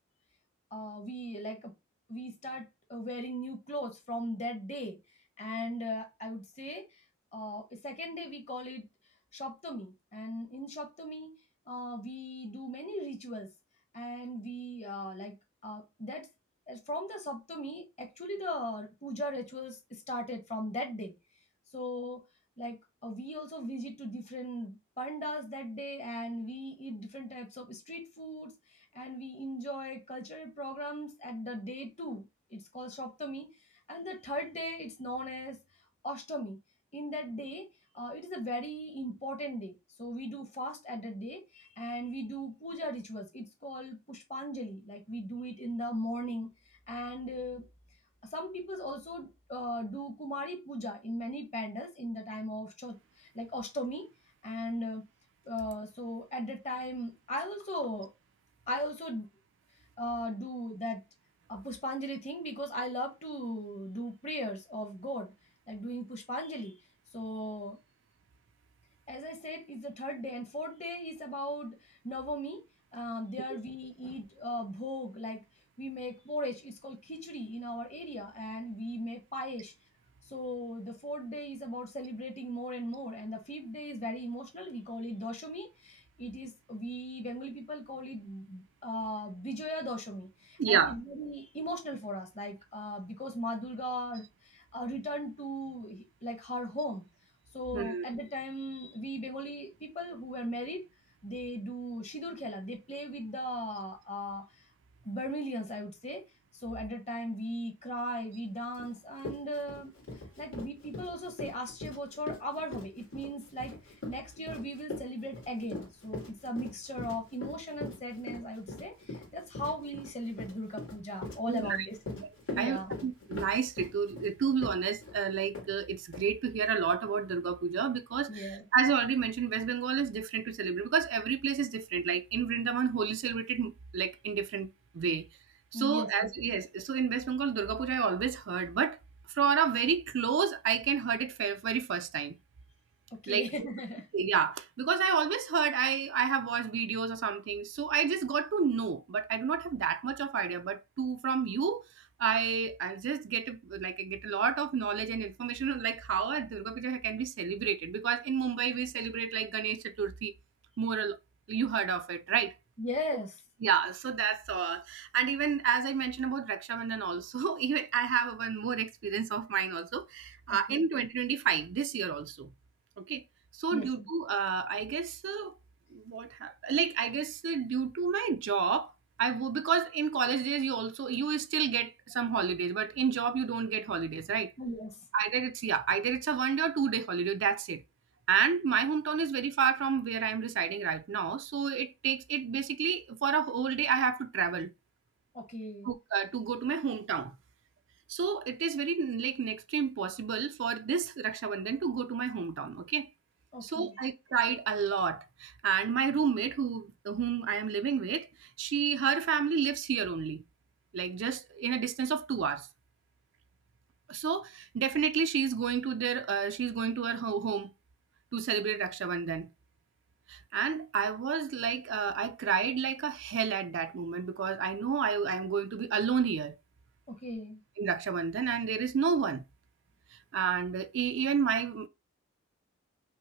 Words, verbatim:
uh, we like uh, we start uh, wearing new clothes from that day. And uh, I would say uh, second day we call it Shoptami. And in Shoptami uh, we do many rituals. And we uh, like uh, that's from the Saptami actually the puja rituals started from that day. So like uh, we also visit to different pandas that day, and we eat different types of street foods, and we enjoy cultural programs at the day two. It's called Shoptami. And the third day it's known as Ashtami. In that day, uh, it is a very important day. So we do fast at the day, and we do puja rituals. It's called Pushpanjali. Like we do it in the morning, and uh, some people also uh, do Kumari Puja in many pandals in the time of Cho- like Ashtami. And uh, uh, so at the time, I also I also uh, do that uh, Pushpanjali thing, because I love to do prayers of God, like doing Pushpanjali. So as I said, it's the third day, and fourth day is about Navami. Um, there we eat uh, bhog, like we make porridge. It's called khichdi in our area, and we make payesh. So the fourth day is about celebrating more and more, and the fifth day is very emotional. We call it Doshami. It is we Bengali people call it uh, Bijoya Doshami, and Yeah. it's very emotional for us, like uh, because Ma Durga uh, returned to like her home. So at the time, we Bengali people who were married, they do Shidur Khela. They play with the uh, Burmilians, I would say. So at the time, we cry, we dance, and uh, like we, people also say Asche Bochor Abar Hobe. It means like next year we will celebrate again. So it's a mixture of emotion and sadness, I would say. That's how we celebrate Durga Puja. All about it. Nice. I am Yeah. nice, Ritu. To be honest, uh, like uh, it's great to hear a lot about Durga Puja because, Yeah. as I already mentioned, West Bengal is different to celebrate because every place is different. Like in Vrindavan, Holi is celebrated like in different way. So Yes. as Yes. yes, so in West Bengal, Durga Puja I always heard, but for a very close, I can heard it for very first time. Like Okay. yeah, because I always heard I I have watched videos or something, so I just got to know, but I do not have that much of idea. But to from you, I I just get a, like I get a lot of knowledge and information on like how a Durga Puja can be celebrated. Because in Mumbai we celebrate like Ganesh Chaturthi, more a lo- you heard of it, right? Yes. Yeah, so that's all. And even as I mentioned about Raksha Bandhan also, even I have one more experience of mine also. Uh, in Okay. twenty twenty-five, this year also. Okay. So Yes. due to uh, I guess uh, what happened? Like I guess uh, due to my job, I wo- because in college days you also you still get some holidays, but in job you don't get holidays, right? Yes. Either it's yeah, either it's a one day or two day holiday. That's it. And my hometown is very far from where I am residing right now, so it takes it basically for a whole day. I have to travel Okay. to, uh, to go to my hometown. So it is very like next to impossible for this Raksha Bandhan to go to my hometown. Okay. So Okay. I cried a lot, and my roommate, who whom I am living with, she her family lives here only, like just in a distance of two hours. So definitely she's going to their uh, she's going to her ho- home to celebrate Raksha Bandhan. And I was like uh, I cried like a hell at that moment because I know I I am going to be alone here Okay. in Raksha Bandhan and there is no one. And e- even my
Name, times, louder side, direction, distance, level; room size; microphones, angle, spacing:
voice 1, 0.7-1.7 2.1-5.0 5.4-6.8 7.3-8.8 9.3-11.3 11.7-13.5 13.9-15.4 15.6-16.3 16.7-21.1 21.7-22.2 22.6-28.5 28.9-33.5 33.9-35.6 36.0-36.6 36.9-37.6 37.9-46.5 46.9-47.7 48.3-54.0 54.4-55.0 55.4-58.1 58.7-59.3 60.0-61.0 61.5-65.3 65.7-66.7 67.1-67.8 69.1-71.8 72.0-72.6 72.9-75.4 75.8-79.7 80.3-97.0 97.5-100.8 101.2-104.4 105.0-106.2 106.6-109.9 110.4-122.0 122.5-122.9 128.3-128.7 135.7-136.5 143.1-144.1 162.8-163.3 170.5-170.8 173.7-173.9 184.6-184.9 195.3-195.9 203.5-204.0 227.1-227.6, equal, 30° left, 1.0 m, -38 dB
voice 2, 90.6-90.9 97.7-98.0 121.5-121.9 122.2-122.3 122.6-134.7 134.9-135.3 135.7-139.0 139.3-142.4 143.3-143.5 144.1-151.8 152.2-160.3 160.8-161.2 161.5-162.5 163.6-172.5 173.0-173.2 173.5-175.5 175.9-178.9 179.2-184.5 185.1-187.8 188.3-194.7 195.8-197.3 198.1-203.1 203.6-208.3 208.6-210.4 210.9-212.7 214.1-217.7 218.3-219.5 220.3-226.6 227.8-229.4 230.3-231.9, right 7 dB, 65° right, 0.4 m, -30 dB
Run, 108.8-108.9 109.2-125.2 125.5-125.7 126.1-126.3, left 3 dB, 65° left, 2.0 m, -41 dB
5.5 x 2.1 x 2.9 m
head